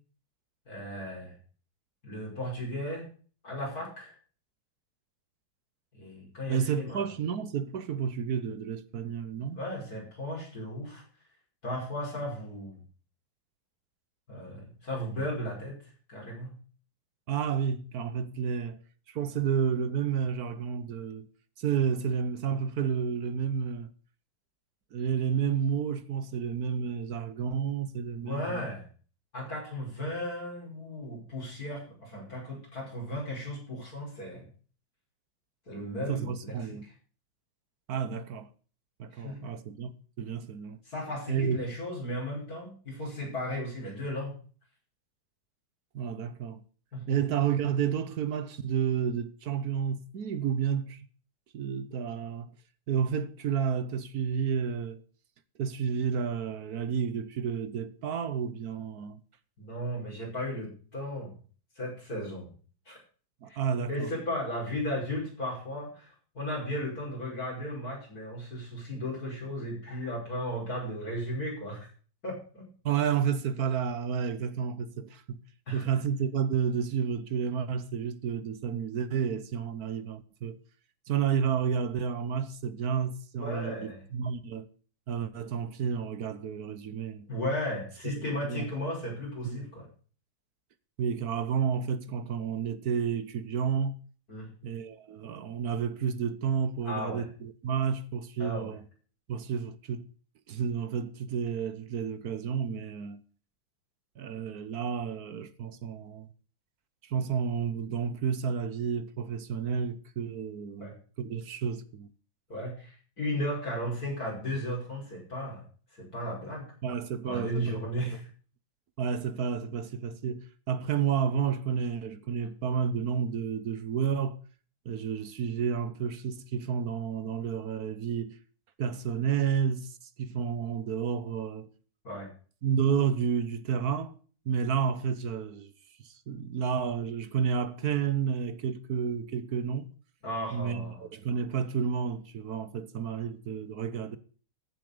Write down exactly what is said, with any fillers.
euh, le portugais à la fac. Et quand il y Et avait c'est des proche, maths, non? C'est proche le portugais de, de l'espagnol, non? ouais, c'est proche de ouf. Parfois, ça vous, euh, ça vous beurre la tête, carrément. Ah oui, car en fait, les, je pense que c'est de- le même euh, jargon de. C'est c'est les- c'est à peu près le, le même, euh, les, les mêmes mots, je pense, c'est le même euh, jargon, c'est le même. Ouais, à quatre-vingts ou poussière, enfin, quatre-vingts quelque chose pour cent, c'est c'est le Ça se même lexique. ressemble. Ah, d'accord. D'accord. Ah, c'est bien. C'est bien, c'est bien. Ça facilite les Et, choses, mais en même temps, il faut séparer aussi les deux langues. ah, d'accord. Et tu as regardé d'autres matchs de, de Champions League ou bien tu, tu- t'as, et en fait, tu l'as, t'as suivi, euh, t'as suivi la, la Ligue depuis le départ ou bien. Non, mais j'ai pas eu le temps cette saison. Ah, Mais d'accord. c'est pas, la vie d'adulte, parfois, on a bien le temps de regarder un match, mais on se soucie d'autres choses et puis après on regarde le résumé, quoi. Ouais, en fait, c'est pas la. Ouais, exactement. En fait, c'est pas- le principe, c'est pas de, de suivre tous les matchs, c'est juste de, de s'amuser. Et si on arrive un peu. Si on arrive à regarder un match, c'est bien. Si on arrive Ouais, pas, euh, ah, tant pis, on regarde le, le résumé. ouais, Ouais. systématiquement, c'est plus possible, quoi. Oui, car avant, en fait, quand on était étudiant, Hmm. et, euh, on avait plus de temps pour Ah ouais, regarder tous les matchs, pour ah ouais. suivre, pour suivre tout- en fait, toutes les, toutes les occasions. Mais euh, euh, là, euh, je pense en, je pense en, dans plus à la vie professionnelle que, Ouais. que d'autres choses, quoi. Ouais. Une heure quarante-cinq à deux heures trente, c'est pas, c'est pas la blague Ouais, c'est en pas, une c'est pas journée. facile. Ouais, c'est pas, c'est pas si facile. Après, moi, avant, je connais, je connais pas mal de noms de, de joueurs. Euh, Je, je suivais un peu ce qu'ils font dans, dans leur euh, vie personnelle, ce qu'ils font en dehors, euh, Ouais. en dehors du, du terrain. Mais là, en fait, je, je- là, je je connais à peine euh, quelques, quelques noms, Ah, mais ah, je connais pas tout le monde, tu vois. En fait, ça m'arrive de, de regarder.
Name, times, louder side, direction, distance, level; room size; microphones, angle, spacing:
voice 1, 0.7-1.4 2.0-3.1 3.4-4.1 5.9-7.1 9.4-11.0 11.6-12.8 14.3-16.5 28.2-28.9 29.3-34.4 35.7-36.9 39.2-39.5 40.9-44.3 46.9-47.2 59.6-61.3 61.8-62.5 62.9-63.0 63.5-63.6 63.9-71.9 72.2-72.7 75.7-75.8 83.4-84.0 87.3-89.9 94.3-94.5 96.8-97.3 98.4-98.7 110.8-110.9 112.5-115.6 115.9-116.7 117.2-118.3 132.0-132.3 140.2-141.0, equal, 50° left, 5.8 m, -35 dB
voice 2, 6.5-9.6 17.3-18.8 19.1-21.3 21.6-23.9 24.9-28.7 36.1-36.9 37.9-38.5 39.0-40.8 41.3-41.6 45.9-46.6 47.1-51.0 51.5-52.5 52.9-55.0 55.6-59.2 63.4-64.1 72.8-75.4 75.7-80.6 81.1-84.7 85.1-87.3 88.2-88.7 89.4-89.7 91.0-94.0 94.6-98.8 99.3-100.1 100.5-103.2 104.2-106.3 107.0-112.1 116.8-117.8 119.0-124.4 124.8-128.4 128.8-131.7 132.6-134.2 134.5-135.7 136.0-139.9 140.5-144.2, right 7 dB, 60° right, 1.3 m, -31 dB
14.0 x 7.3 x 6.6 m
omnidirectional pair, 2.1 m